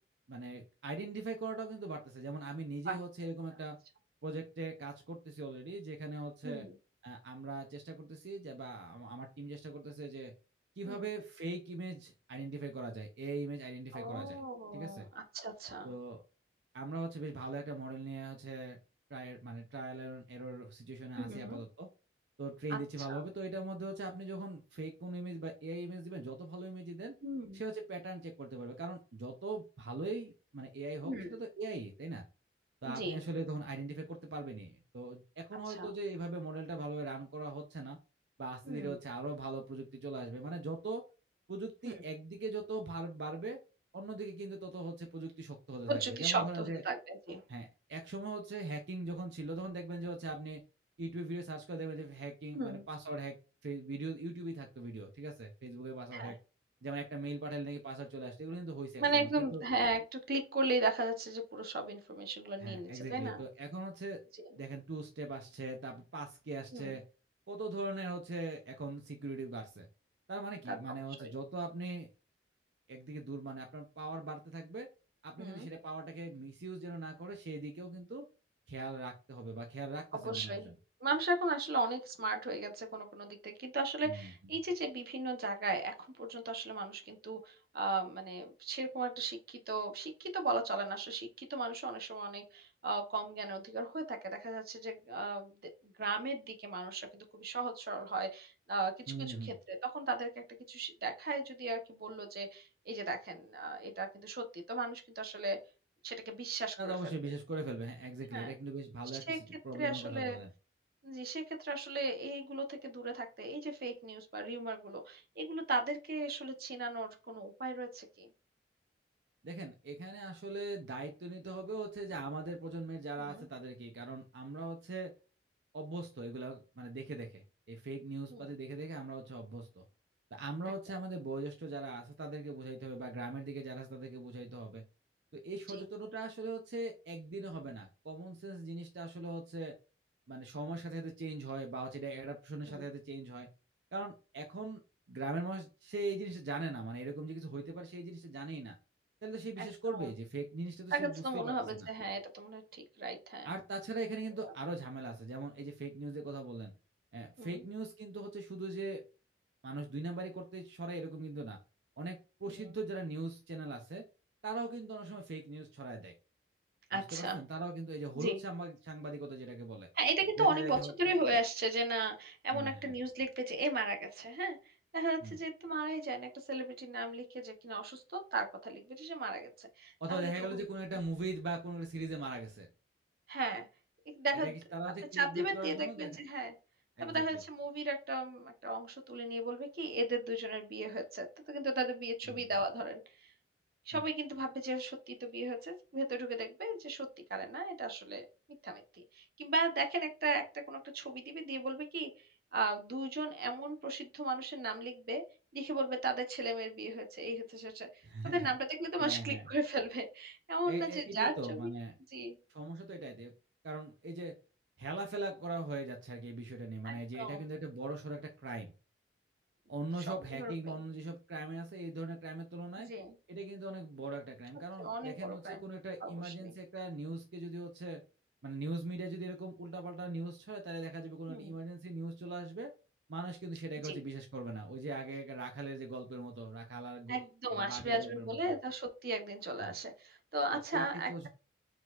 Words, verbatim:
মানে আইডেন্টিফাই করাটাও কিন্তু বাড়তেছে। যেমন আমি নিজে হচ্ছে বাড়তেছে, এরকম একটা আচ্ছা। প্রজেক্টে কাজ করতেছি অলরেডি যেখানে হচ্ছে হুম। আ আমরা চেষ্টা করতেছি যে বা আম আমার টিম চেষ্টা করতেছে যে হুম। কিভাবে ফেক ইমেজ আইডেন্টিফাই করা যায়, এআই ইমেজ ও! আইডেন্টিফাই করা যায়। ঠিক আছে? আচ্ছা, আচ্ছা। তো আমরা হচ্ছে বেশ ভালো একটা মডেল নিয়ে হচ্ছে ট্রাই মানে ট্রায়াল এন্ড এরর সিচুয়েশন এ আছি হুম। আপাতত। তো ট্রেন দিচ্ছি আচ্ছা। ভালোভাবে। তো এটার মধ্যে হচ্ছে আপনি যখন ফেক কোন ইমেজ বা এআই ইমেজ দিবেন, যত ভালো ইমেজই দেন, হুম। সে হচ্ছে প্যাটার্ন চেক করতে পারবে। কারণ যত ভালোই মানে এআই হোক হুম। সেটা তো এআই, তাই না? তো জি। আপনি আসলে তখন আইডেন্টিফাই করতে পারবেনই। তো এখন আচ্ছা। হয়তো যে এভাবে মডেলটা ভালোভাবে রান করা হচ্ছে না বা আস্তে ধীরে হুম। হচ্ছে আরো ভালো প্রযুক্তি চলে আসবে। মানে যত প্রযুক্তি হুম। একদিকে যত ভার বাড়বে, অন্যদিকে কিন্তু তত হচ্ছে প্রযুক্তি শক্ত হতে থাকবে। প্রযুক্তি যেমন শক্ত ধরেন যে হতে থাকবে। জি। হ্যাঁ, একসময় হচ্ছে হ্যাকিং যখন ছিল তখন দেখবেন যে হচ্ছে আপনি YouTube ভিডিও সার্চ করে দেখবেন যে হ্যাকিং হুম। মানে পাসওয়ার্ড হ্যাক ফে ভিডিও YouTube এই থাকতো ভিডিও। ঠিক আছে? Facebook এর পাসওয়ার্ড হ্যাঁ। হ্যাক। যেমন একটা মেইল পাঠাইলে নাকি পাসওয়ার্ড চলে আসতো। এগুলো কিন্তু হইছে মানে একসময়। একদম কিন্তু হ্যাঁ, একটু ক্লিক করলেই দেখা যাচ্ছে যে পুরো সব ইনফরমেশন গুলো নিয়ে হ্যাঁ, নিচ্ছে, তাই এক্সাক্টলি। না? তো এখন হচ্ছে জি। দেখেন টু স্টেপ আসছে, তারপর পাস কি আসছে। হুম। কত ধরনের হচ্ছে এখন সিকিউরিটি বাড়ছে। তার মানে কি? তা তো মানে হচ্ছে অবশ্যই। যত আপনি একদিকে দূর মানে আপনার পাওয়ার বাড়তে থাকবে, আপনি কিন্তু হুম। সেটা পাওয়ারটাকে মিসইউজ যেন না করে সেদিকেও কিন্তু খেয়াল রাখতে হবে বা খেয়াল রাখতেছেন অবশ্যই। মানুষজন। মানুষ এখন আসলে অনেক স্মার্ট হয়ে গেছে কোন, কোন দিক থেকে। কিন্তু আসলে হুম, হুম, হুম। এই যে, যে বিভিন্ন জায়গায় এখন পর্যন্ত আসলে মানুষ কিন্তু আ মানে সেরকম একটা শিক্ষিত, শিক্ষিত বলা চলে না। আসলে শিক্ষিত মানুষও অনেক সময় অনেক আ কম জ্ঞানের অধিকার হয়ে থাকে। দেখা যাচ্ছে যে আ দে গ্রামের দিকে মানুষরা কিন্তু খুবই সহজ সরল হয়। আ কিছু, হুম, কিছু হুম। ক্ষেত্রে। তখন তাদেরকে একটা কিছু সি দেখায় যদি আরকি বলল যে, এই যে দেখেন আ এটা কিন্তু সত্যি। তো মানুষ কিন্তু আসলে সেটাকে বিশ্বাস তা তো করে অবশ্যই ফেলবে। বিশ্বাস করে ফেলবে। হ্যাঁ, এক্সাক্টলি। হ্যাঁ, এটা কিন্তু বেশ ভালো একটা সিচু সেক্ষেত্রে প্রবলেম এর কথা আসলে বললেন। জি, সেক্ষেত্রে আসলে এইগুলো থেকে দূরে থাকতে এই যে ফেক নিউজ বা রিউমার গুলো, এগুলো তাদেরকে আসলে চেনানোর কোনো উপায় রয়েছে কি? দেখেন, এখানে আসলে দায়িত্ব নিতে হবে হচ্ছে যে আমাদের প্রজন্মের যারা হুম, আছে তাদেরকেই। কারণ আমরা হচ্ছে অভ্যস্ত এগুলা মানে দেখে, দেখে। এই ফেক নিউজ হুম, পাতি দেখে, দেখে আমরা হচ্ছে অভ্যস্ত। তো আমরা হচ্ছে একদম। আমাদের বয়োজ্যেষ্ঠ যারা আছে তাদেরকে বুঝাইতে হবে বা গ্রামের দিকে যারা আছে তাদেরকে বুঝাইতে হবে। তো এই জি। সচেতনতা আসলে হচ্ছে একদিনে হবে না। কমন সেন্স জিনিসটা আসলে হচ্ছে মানে সময়ের সাথে, সাথে চেঞ্জ হয় বা হচ্ছে এটা অ্যাডাপশন এর হুম, সাথে, সাথে চেঞ্জ হয়। কারণ এখন গ্রামের মানুষ সে এই জিনিসটা জানে না। মানে এরকম যে কিছু হইতে পারে সে এই জিনিসটা জানেই না। তাহলে তো সে বিশ্বাস একদম। করবেই যে ফেক জিনিসটা তো তার সে কাছে তো বুঝতেই মনে হবে পারতেছে না। যে হ্যাঁ, এটা তো মনে হয় ঠিক রাইট হ্যাঁ। আর তাছাড়া এখানে কিন্তু আরো ঝামেলা আছে। যেমন এই যে ফেক নিউজ এর কথা বললেন। অ্যা হুম, ফেক নিউজ কিন্তু হচ্ছে শুধু যে মানুষ দুই নাম্বারি করতে ছড়ায় এরকম কিন্তু না। অনেক হুম। প্রসিদ্ধ যারা নিউজ চ্যানেল আছে, তারাও কিন্তু অনেক সময় ফেক নিউজ ছড়ায় দেয়। বুঝতে আচ্ছা। পারছেন? তারাও কিন্তু এই যে জি। হলুদ সাংবা সাংবাদিকতা যেটাকে বলে। হ্যাঁ, এটা কিন্তু যেটা অনেক দেখা বছর যাচ্ছে ধরেই হয়ে আসছে যে না এমন হ্যাঁ, একটা হ্যাঁ। নিউজ লিখবে যে এ মারা গেছে। হ্যাঁ? দেখা যাচ্ছে হুম। যে তো মারাই যায় না। একটা সেলিব্রিটির নাম লিখে যে কিনা অসুস্থ তার কথা লিখবে যে সে মারা গেছে। অথবা তাহলে দেখা তো গেল যে কোন একটা মুভি বা কোন একটা সিরিজে মারা গেছে। হ্যাঁ, এই দেখা এটা কি তারা হচ্ছে আপনি চাপ ক্লিকবেট দিবেন করার দিয়ে জন্য দেখবেন যে দেখা হ্যাঁ, তারপর দেখা এক্সাক্টলি। যাচ্ছে মুভির একটা উম একটা অংশ তুলে নিয়ে বলবে কি এদের দুই জনের বিয়ে হয়েছে। তাতে কিন্তু তাদের বিয়ের হুম, ছবি দেওয়া ধরেন। হুম। সবাই কিন্তু ভাববে যে সত্যিই তো বিয়ে হয়েছে। ভেতরে ঢুকে দেখবে যে সত্যিকারের না এটা আসলে মিথ্যামিথ্যি। কিংবা দেখেন একটা একটা কোন একটা ছবি দিবে দিয়ে বলবে কি আ দুই জন এমন প্রসিদ্ধ মানুষের নাম লিখবে, লিখে বলবে তাদের ছেলে-মেয়ের বিয়ে হয়েছে, এই হয়েছে, সে হচ্ছে। তাদের নামটা দেখলে তো মানুষ হ্যাঁ, ক্লিক হ্যাঁ। করে ফেলবে। এমন এ না এ যে এটাই যার তো ছবি মানে জি, সমস্যা তো এটাই যে কারণ এই যে হেলাফেলা করা হয়ে যাচ্ছে আরকি এই বিষয়টা নিয়ে। মানে যে এটা একদম কিন্তু একটা বড়সড় একটা ক্রাইম। অন্য সব হ্যাকিং বা সম্পূর্ণরূপেই। অন্য যেসব ক্রাইম আছে এই ধরনের ক্রাইমের তুলনায় জি, এটা কিন্তু অনেক বড় একটা ক্রাইম। কারণ সত্যি অনেক দেখেন বড় হচ্ছে ক্রাইম। কোন একটা অবশ্যই। ইমার্জেন্সি একটা নিউজকে যদি হচ্ছে মানে নিউজ মিডিয়া যদি এরকম উল্টাপাল্টা নিউজ ছড়ায় তাহলে দেখা যাবে কোন একটা হুম, ইমার্জেন্সি নিউজ চলে আসবে। মানুষ কিন্তু সেটাকে জি। হচ্ছে বিশ্বাস করবে না। ওই যে আগে রাখালের যে গল্পের মতো রাখাল আর গ একদম আসবে, বাঘের আসবে গল্পের বলে মতো। তা সত্যি একদিন চলে হুম। আসে। তো তো আচ্ছা এই ক্ষেত্রে একটা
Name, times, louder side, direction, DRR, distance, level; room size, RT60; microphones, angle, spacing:
voice 1, 0.3-3.8 4.2-6.7 7.0-10.3 10.8-14.4 14.7-15.1 15.8-16.2 16.7-18.8 19.1-21.9 22.4-27.2 27.5-32.3 32.8-38.0 38.4-41.0 41.5-43.6 43.9-46.8 47.5-50.6 51.0-53.4 53.6-56.4 56.8-59.6 62.6-64.2 64.6-67.0 67.5-69.9 70.3-72.1 72.9-74.9 75.2-78.2 78.7-80.7 84.1-84.3 99.1-99.6 106.8-110.5 119.4-125.1 125.7-129.8 130.3-134.8 135.3-139.8 140.3-143.5 143.9-144.8 145.1-148.8 149.2-151.9 153.4-156.7 157.1-159.0 159.6-161.6 162.0-164.0 164.4-166.1 166.9-169.9 170.4-170.9 172.5-172.7 175.2-175.4 180.0-182.7 184.3-186.1 187.0-187.2 192.3-192.5 193.9-194.0 208.0-208.5 209.0-209.5 210.7-211.9 212.5-213.3 213.6-214.4 214.8-218.7 219.7-222.9 223.3-228.0 228.4-232.7 233.1-237.2 237.5-238.5 239.6-239.7 240.7-241.3, right 2 dB, 75° right, 4 dB, 0.6 m, -41 dB
voice 2, 6.4-6.8 10.9-11.1 13.9-16.0 21.2-21.6 22.7-23.2 27.2-27.6 31.0-31.4 32.8-33.2 35.7-35.9 38.7-39.0 41.8-42.0 45.9-47.4 52.5-52.8 56.1-56.3 59.0-63.4 64.4-64.5 66.7-67.0 70.7-70.8 71.2-71.3 75.4-75.7 80.1-80.7 81.0-95.6 95.8-105.6 106.0-106.9 108.3-108.5 109.3-109.4 109.7-110.4 111.0-118.3 123.2-123.5 128.3-128.4 130.7-130.8 135.7-135.8 142.7-142.8 149.6-150.1 150.9-153.5 154.4-154.5 157.4-157.6 162.5-162.6 166.9-167.4 168.1-168.4 169.9-174.6 174.9-180.6 183.3-183.7 184.1-184.6 185.2-186.5 187.0-193.3 193.9-198.2 198.6-202.1 202.5-205.2 205.5-207.9 208.2-211.7 212.1-212.4 216.8-217.5 220.3-220.5 222.8-223.1 224.8-225.7 226.0-226.5 231.3-231.5 233.8-234.0 237.1-241.3, right 2 dB, 60° right, 5 dB, 0.9 m, -36 dB
4.7 x 4.0 x 2.4 m, 0.33 s
head